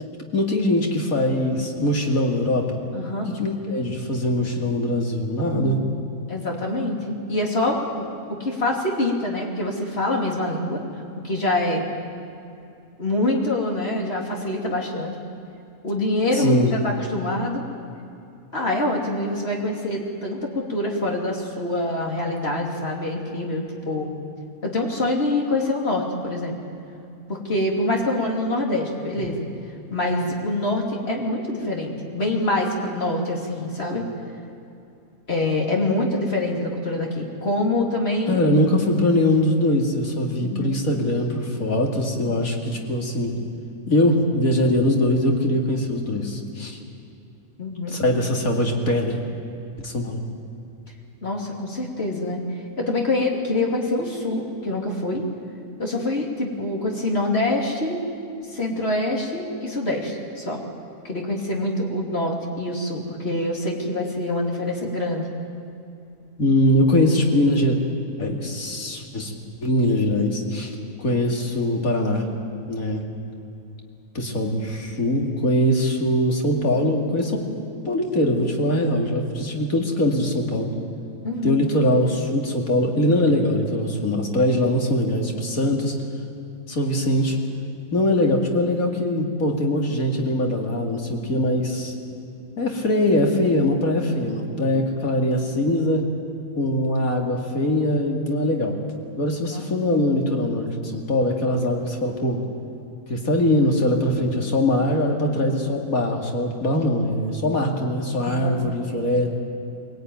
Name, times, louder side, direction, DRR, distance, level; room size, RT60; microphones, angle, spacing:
voice 1, 0.3-2.8 3.3-5.8 16.3-16.7 38.3-43.3 43.9-46.8 47.9-49.2 49.8-50.2 66.4-67.8 68.2-69.3 69.6-72.3 72.7-73.0 74.1-77.4 77.9-80.7 81.4-85.9 86.7-87.4 87.9-91.9 92.6-96.1 96.6-98.7 99.2-102.4 103.1-109.3, left 1 dB, 70° left, 1 dB, 2.8 m, -22 dB
voice 2, 2.9-3.3 6.3-7.9 8.3-10.8 11.2-11.9 13.0-15.1 15.8-17.6 18.5-24.1 24.6-26.6 27.3-29.5 29.9-34.0 35.3-38.4 40.4-40.7 47.6-48.0 51.2-55.2 55.8-58.0 58.5-60.6 61.0-65.3 81.2-81.5 99.5-99.7 108.2-108.6, left 1 dB, 40° left, 0 dB, 3.1 m, -25 dB
23.0 x 17.5 x 9.4 m, 2.7 s
omnidirectional pair, 1.6 m